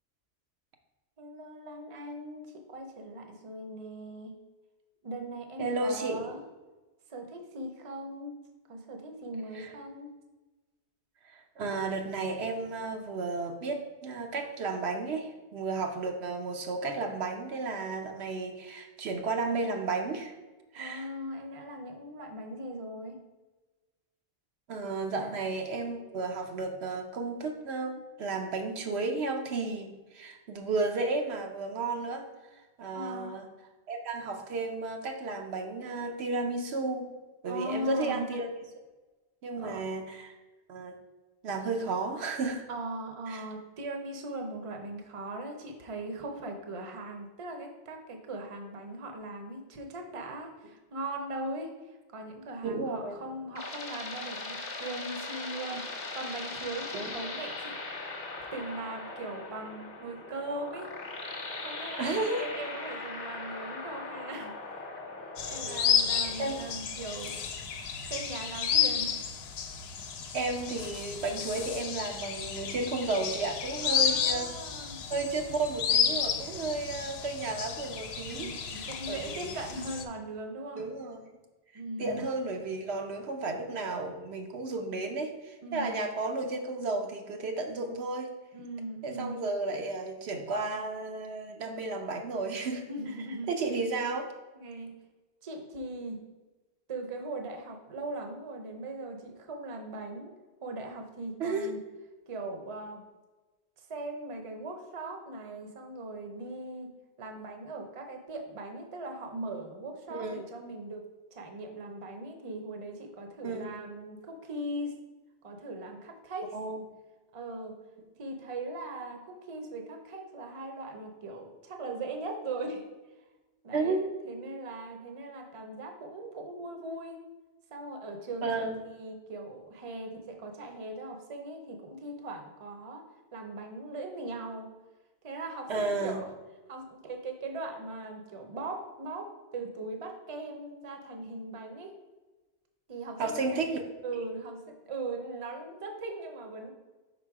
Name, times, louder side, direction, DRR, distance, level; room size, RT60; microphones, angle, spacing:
voice 1, 1.2-4.3 5.0-6.4 7.1-8.4 8.7-10.1 20.8-23.2 25.1-25.3 32.9-33.4 37.5-38.3 39.6-39.8 42.7-58.2 58.5-60.9 61.6-64.8 65.2-67.4 68.1-69.1 73.8-75.0 78.3-80.9 81.7-82.3 84.9-85.1 85.6-86.0 88.5-89.5 92.9-93.8 94.6-94.9 95.4-96.2 96.9-100.3 100.6-101.8 102.3-103.0 103.9-106.9 107.2-111.1 111.3-114.9 115.4-116.6 117.3-117.8 118.2-122.8 123.6-127.2 127.7-133.0 133.3-134.7 135.2-136.3 136.7-141.9 142.9-143.6 144.0-146.7, right 2 dB, 35° right, 3 dB, 0.7 m, -39 dB
voice 2, 5.6-6.3 9.5-9.7 11.3-20.3 20.7-21.1 24.7-32.3 32.8-33.5 33.9-37.1 37.4-38.6 39.4-40.3 40.7-41.0 41.4-42.7 43.3-43.4 52.6-53.2 56.9-57.3 62.0-62.4 65.7-65.8 66.4-66.7 70.3-74.6 75.1-78.5 79.1-79.5 80.8-81.2 82.0-88.3 89.0-92.8 93.5-94.3 101.4-101.7 110.1-110.4 113.4-113.8 116.5-116.8 123.7-124.2 128.4-128.8 135.7-136.2 143.2-143.8, right 3 dB, 75° right, 4 dB, 0.9 m, -33 dB
sound 1, 53.0-66.7, left 3 dB, 45° left, 0.9 m, -40 dB
sound 2, 65.4-80.0, left 7 dB, 70° left, 0.8 m, -32 dB
5.3 x 3.9 x 4.7 m, 1.2 s
omnidirectional pair, 1.1 m